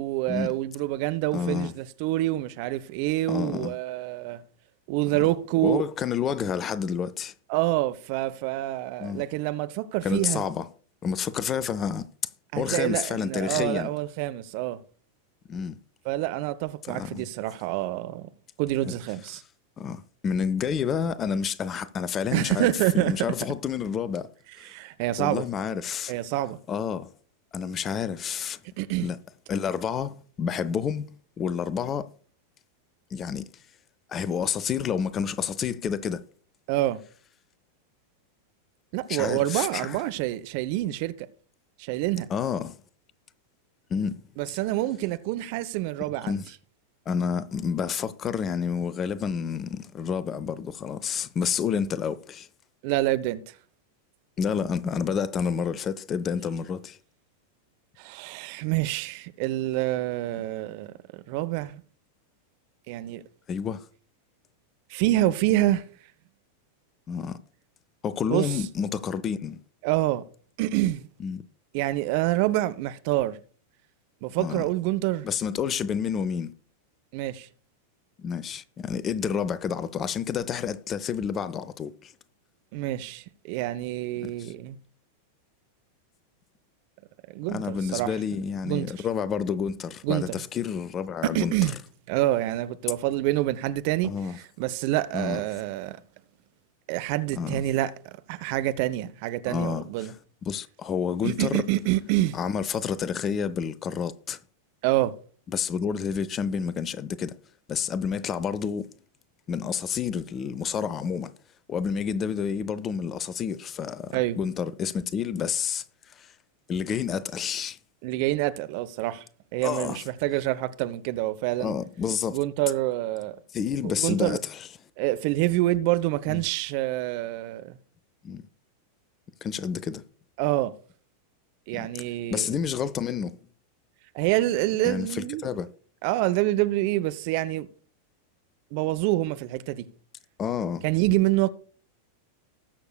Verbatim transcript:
و- والبروباجندا وفينش اه ذا ستوري ومش عارف ايه و اه وذا روك و... وهو كان الواجهة لحد دلوقتي. اه ف... ف اه لكن لما تفكر كانت فيها صعبة لما تفكر فيها، فهو هتلاقي الخامس لا فعلا إن- اه لا تاريخيا. هو الخامس اه مم. فلا انا اتفق معاك في دي الصراحة. اه كودي رودز الخامس. اه من الجاي بقى، انا مش انا ح- انا فعليا مش عارف مش عارف احط مين الرابع. هي والله صعبة. ما عارف. هي صعبة. اه انا مش عارف. لا، الاربعة بحبهم، والاربعة يعني هيبقوا اساطير لو ما كانوش اساطير كده كده. اه لا مش و- عارف واربعة مش اربعة عارف. شاي... شايلين شركة، شايلينها. اه مم. بس انا ممكن اكون حاسم الرابع ممكن. عندي. انا بفكر يعني، وغالبا الرابع برضو خلاص، بس قول انت الاول. لا لا ابدأ انت. لا لا، انا أنا بدأت انا المرة اللي فاتت، ابدأ انت المرة دي. ماشي. ال- الرابع يعني ايوه. فيها وفيها. آه. هو كلهم بص متقاربين. اه مم. يعني انا رابع محتار، بفكر اه اقول جندر. بس ما تقولش بين مين ومين. ماشي. ماشي، يعني ادي الرابع كده على طول، عشان كده تحرق الترتيب اللي بعده على طول. ماشي ماشي. يعني انا جندر بالنسبة الصراحة. لي يعني جندر. الرابع برضو جونتر، بعد جندر. تفكير الرابع جونتر. اه يعني انا كنت بفضل بينه وبين حد تاني، اه بس لا اه آه، حد اه التاني لا حاجة تانية، حاجة تانية اه وربنا. بص، هو جونتر عمل فترة تاريخية بالقارات، اه بس بالورد هيفي تشامبيون ما كانش قد كده. بس قبل ما يطلع برضو من اساطير المصارعة عموما، وقبل ما يجي الدبليو دبليو اي برضو من الاساطير، ايوه فجونتر اسم تقيل، بس اللي جايين اتقل. اللي جايين اتقل اه الصراحة. هي م- اه مش محتاجة شرح اكتر من كده، هو فعلا اه بالظبط. جونتر. آه، تقيل بس ده جونتر اتقل. آه، في الهيفي ويت برضو ما مم. كانش اه مم. ما كانش قد كده. آه، مم. بس دي يعني مش غلطة منه، هي ال ال يعني في ال- الكتابة. اه ال دبليو دبليو اي بس يعني بوظوه هما في الحتة دي. اه كان يجي منه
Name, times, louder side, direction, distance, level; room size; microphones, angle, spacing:
voice 1, 0.0-4.4 4.9-5.8 7.5-10.4 12.5-14.8 16.1-18.3 18.6-19.4 22.3-23.1 24.6-25.4 26.1-26.6 28.8-29.1 36.7-37.0 38.9-41.3 41.8-42.3 44.4-46.4 52.8-53.4 58.0-61.8 62.9-63.2 64.9-65.8 68.3-68.5 69.8-70.2 70.6-71.1 71.7-73.4 74.2-75.3 77.1-77.5 82.7-84.8 87.3-88.1 88.6-88.9 90.0-90.2 91.2-91.7 92.1-94.1 94.6-96.0 96.9-100.1 101.2-102.4 104.8-105.2 114.1-114.4 118.0-119.2 119.5-121.7 122.3-123.4 123.8-124.4 125.0-127.8 130.4-130.7 131.7-132.5 134.1-135.5 136.0-137.7 138.7-139.9 140.8-141.5, right 16 dB, 45° right, 0.6 m, -27 dB
voice 2, 1.3-1.7 3.3-3.7 5.6-7.3 9.0-9.2 10.0-10.7 11.0-12.1 12.5-13.9 15.5-15.8 16.9-17.3 18.8-18.9 19.8-24.3 25.2-26.1 26.7-27.1 27.5-28.6 29.0-29.2 29.5-31.1 31.4-32.1 33.1-33.5 34.1-36.2 39.1-40.0 42.3-42.8 43.9-44.3 46.0-46.4 47.1-52.5 54.4-57.0 63.5-63.9 67.1-67.4 68.0-69.6 71.2-71.4 74.4-74.7 75.2-76.5 78.2-82.1 84.2-84.5 87.5-91.8 94.0-94.4 95.1-95.4 97.4-97.6 99.5-100.1 100.4-101.6 102.3-104.4 105.5-107.3 107.7-108.9 109.5-111.3 111.7-115.8 116.1-116.3 116.7-117.8 119.6-120.0 121.6-122.4 123.5-124.7 126.3-126.4 128.2-128.4 129.4-130.0 131.8-131.9 132.3-133.4 134.8-135.7 140.4-140.8, left 7 dB, 25° left, 0.6 m, -29 dB
19.5 x 6.7 x 2.3 m
figure-of-eight pair, 90°, 0 cm